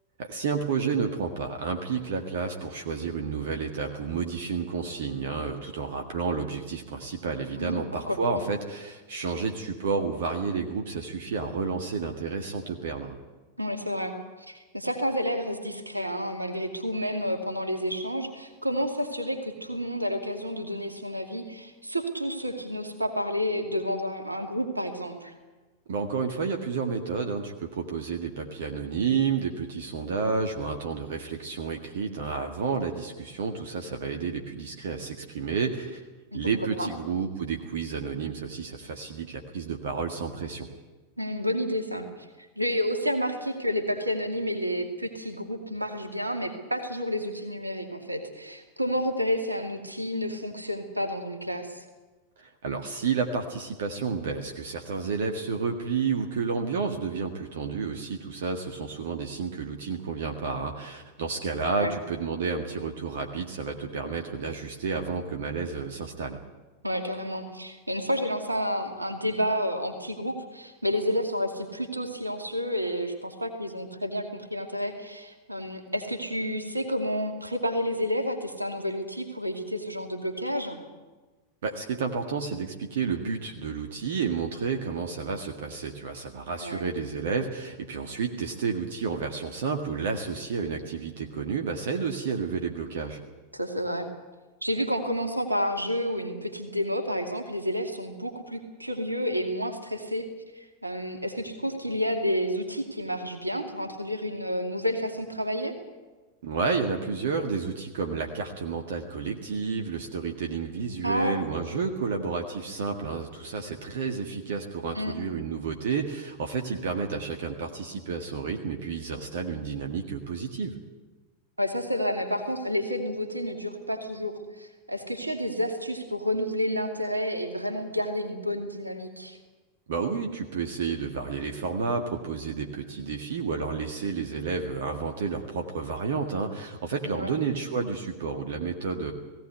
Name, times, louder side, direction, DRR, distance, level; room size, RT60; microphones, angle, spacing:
voice 1, 0.2-13.2 25.9-36.1 36.3-40.7 52.4-66.4 81.6-93.2 106.4-120.8 129.9-139.1, right 5 dB, 60° right, 4 dB, 1.8 m, -31 dB
voice 2, 7.6-8.4 13.6-14.1 14.5-25.3 36.3-36.4 36.8-36.9 41.2-42.1 42.4-51.8 61.8-61.9 66.8-80.8 86.6-86.8 93.5-94.1 94.6-100.3 100.5-105.7 111.0-111.4 114.9-115.1 121.6-129.4 137.0-137.3, equal, 85° right, 5 dB, 2.5 m, -30 dB
19.0 x 17.0 x 9.6 m, 1.2 s
figure-of-eight pair, 90°, 0 cm